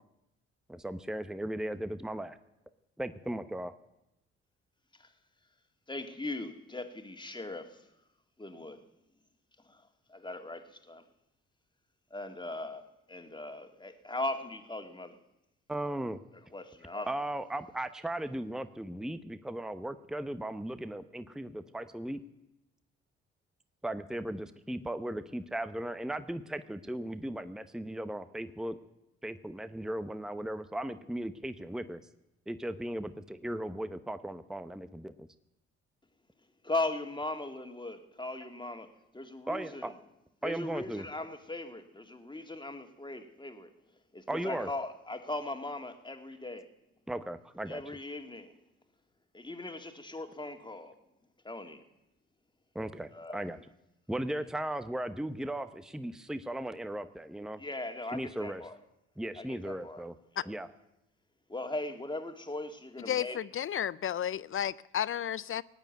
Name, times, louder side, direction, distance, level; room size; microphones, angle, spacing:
voice 1, 0.7-2.4 3.0-3.7 15.7-16.2 17.1-22.2 23.8-28.8 29.2-32.0 32.5-35.3 39.5-39.9 40.4-41.0 44.3-44.7 47.1-47.8 52.7-53.6 54.1-57.6 58.1-58.6 59.2-60.1 60.5-60.7, right 1 dB, ahead, 0.9 m, -37 dB
voice 2, 5.9-7.9 8.4-8.8 9.6-11.0 12.1-15.2 16.3-17.1 36.6-38.9 39.1-39.9 40.4-43.7 44.1-46.7 47.7-48.5 49.3-51.0 51.4-51.8 53.1-53.5 57.6-58.8 59.4-60.1 60.3-60.6 61.5-63.4, left 2 dB, 15° left, 2.2 m, -39 dB
voice 3, 63.1-65.6, left 10 dB, 45° left, 0.5 m, -32 dB
17.5 x 9.1 x 9.2 m
supercardioid pair, 55°, 30 cm